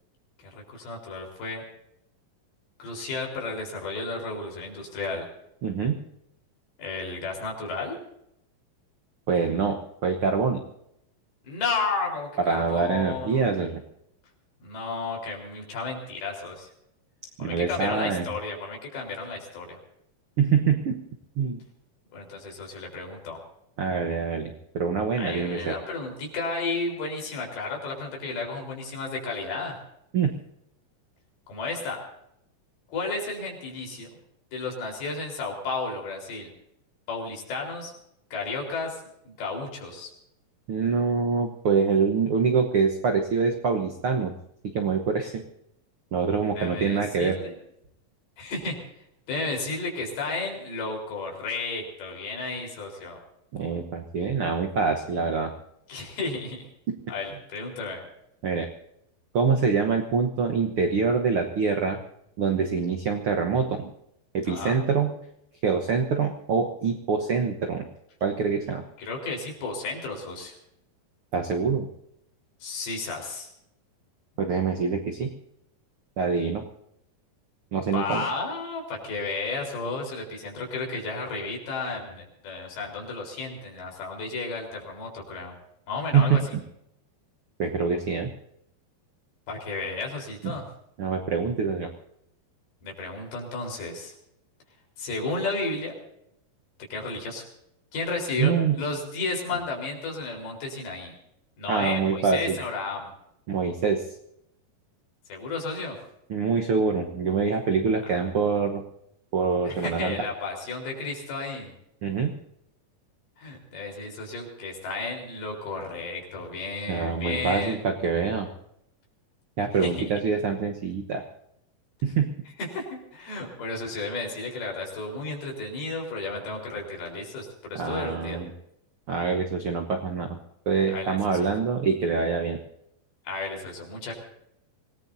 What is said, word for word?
¿Qué recurso natural fue crucial para el desarrollo de la revolución industrial? Ujú. ¿El gas natural? Pues no, fue el carbón, No, ¿cómo que para dar energía, carbón? socio. No, que mucha mentira sos. Por mí No que le cambiaron la saben. historia, por mí que cambiaron la historia. Bueno, entonces socio le preguntó. Hágale, hágale. Pero una buena tiene que Hay una ser. preguntita ahí buenísima, claro, todas las preguntas que yo le hago son buenísimas de calidad. Mm. Como esta. ¿Cuál es el gentilicio de los nacidos en Sao Paulo, Brasil? Paulistanos, cariocas, gauchos. No, pues el único que es parecido es Paulistano, así que me voy por ese. Los otros como que no Déjeme tienen nada que ver. decirle. Déjeme decirle que está en lo correcto. Bien ahí, socio. Eh, pues sí, nada, muy fácil, la verdad. A ver, pregúntame. Mire, ¿cómo se llama el punto interior de la Tierra donde se inicia un terremoto? Ajá. ¿Epicentro, geocentro o hipocentro? ¿Cuál cree que sea? Creo que es hipocentro, socio. ¿Está seguro? Sisas. Pues déjeme decirle que sí. La adivino. No sé ni cómo. Va, para que veas, socio. El epicentro creo que ya es arribita. en- en- O sea, en dónde lo sienten, hasta dónde llega el terremoto, creo. Más o menos, algo así. Pues creo que sí, ¿eh? Para que veas, socito. No me preguntes, yo. Le pregunto entonces. Según la Biblia, te quedas religioso. ¿Quién recibió Mm. los diez mandamientos en el monte Sinaí? Ah, Noé, muy Moisés, fácil. Abraham. Moisés. ¿Seguro, socio? Muy seguro. Yo me vi las películas que dan por, por Semana La Santa. pasión de Cristo ahí. Ujú. Debe decir, socio, que está en lo correcto. Ah, Bien, muy fácil para bien. que vean. Las preguntitas sí están sencillitas. Bueno, socio, debe decirle que la verdad estuvo muy entretenido, pero ya me tengo que retirar, listo, pero estuvo divertido. Ay, haga que socio, no pasa nada. Entonces, A ver, estamos socio. hablando y que le vaya bien. A ver, socio, muchas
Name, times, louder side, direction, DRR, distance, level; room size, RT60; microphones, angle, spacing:
voice 1, 0.5-1.6 2.8-5.3 6.8-8.0 11.4-13.5 14.6-16.7 17.4-19.8 22.1-23.4 25.1-29.8 31.5-32.0 32.9-34.1 34.5-36.5 37.1-37.9 38.3-40.1 46.6-47.5 48.4-48.8 49.3-53.1 55.9-56.7 57.1-58.0 64.4-64.8 69.0-70.6 72.6-73.5 77.9-85.5 85.9-86.4 89.5-90.7 92.8-94.1 95.0-95.9 96.9-97.4 97.9-101.1 101.6-103.1 105.3-106.0 109.7-111.7 113.4-117.8 119.8-120.1 122.6-128.4 130.9-131.5 133.3-134.1, left 3 dB, 85° left, 0 dB, 6.1 m, -33 dB
voice 2, 5.6-6.0 9.3-9.8 10.0-10.6 12.4-13.8 17.4-18.3 20.4-21.0 21.4-21.6 23.8-25.7 30.1-30.4 40.7-44.3 44.7-45.3 46.1-47.4 53.5-55.5 58.4-58.7 59.3-62.0 62.4-63.9 64.3-65.1 65.6-67.9 68.2-68.8 71.3-71.9 74.4-75.3 76.2-76.6 77.7-78.2 86.1-86.6 87.6-88.3 90.4-90.5 91.0-91.9 98.4-98.8 101.7-102.6 103.5-104.1 106.3-108.8 109.3-110.1 112.0-112.4 116.9-118.5 119.6-121.2 122.0-122.3 127.7-128.5 129.1-130.4 130.7-132.6, right 5 dB, 85° right, 4 dB, 1.2 m, -25 dB
26.0 x 19.0 x 2.7 m, 0.78 s
omnidirectional pair, 4.3 m